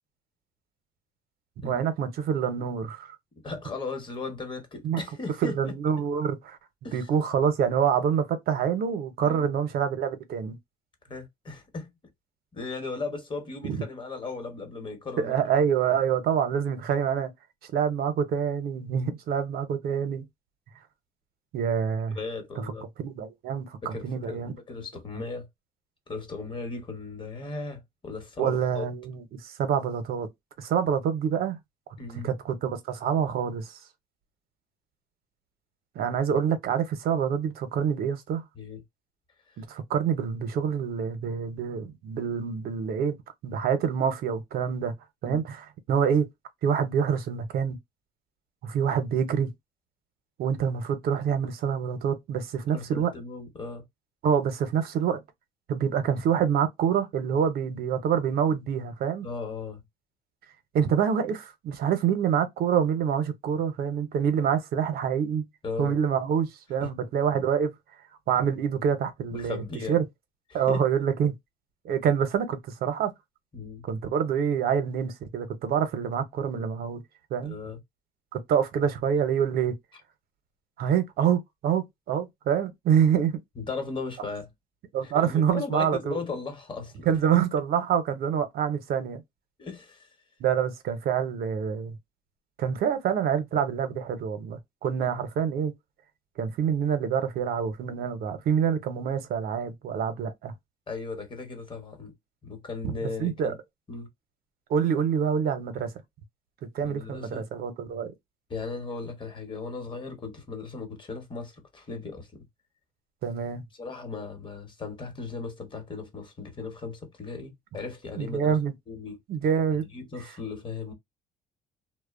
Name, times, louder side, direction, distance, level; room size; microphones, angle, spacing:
voice 1, 1.6-3.1 4.8-5.0 5.4-6.6 6.9-10.6 13.6-13.8 15.2-17.3 17.7-20.2 21.5-22.2 23.0-24.5 28.4-30.3 30.6-31.6 32.2-33.8 35.9-38.4 39.6-43.2 43.4-44.9 45.2-45.6 45.9-46.3 46.6-47.8 48.6-49.5 50.4-53.1 54.2-55.2 55.7-59.3 60.7-65.4 65.8-67.7 68.3-69.6 69.9-70.0 70.5-71.3 71.8-73.1 73.9-77.0 77.3-77.5 78.3-79.8 80.8-83.4 84.9-86.2 87.1-89.2 90.4-91.9 92.6-95.7 96.4-100.5 102.8-103.5 104.7-105.9 106.7-108.1 113.2-113.6 118.2-118.7 119.3-119.9, right 7 dB, 65° right, 0.8 m, -26 dB
voice 2, 3.4-5.7 6.8-7.1 9.2-9.5 11.0-11.9 12.5-15.4 22.1-22.9 23.8-25.5 26.1-28.9 32.0-32.3 38.5-38.8 45.2-45.4 52.7-53.9 59.2-59.8 65.6-66.0 66.8-66.9 69.3-70.0 70.5-70.9 73.5-73.8 77.4-77.8 83.6-84.5 85.0-87.4 89.6-90.1 95.0-95.2 100.9-102.1 102.4-103.6 103.9-104.1 106.8-107.4 108.5-112.4 113.7-118.6 118.9-119.2 119.7-120.9, left 4 dB, 30° left, 1.1 m, -37 dB
2.7 x 2.1 x 2.5 m
cardioid pair, 110°, 17 cm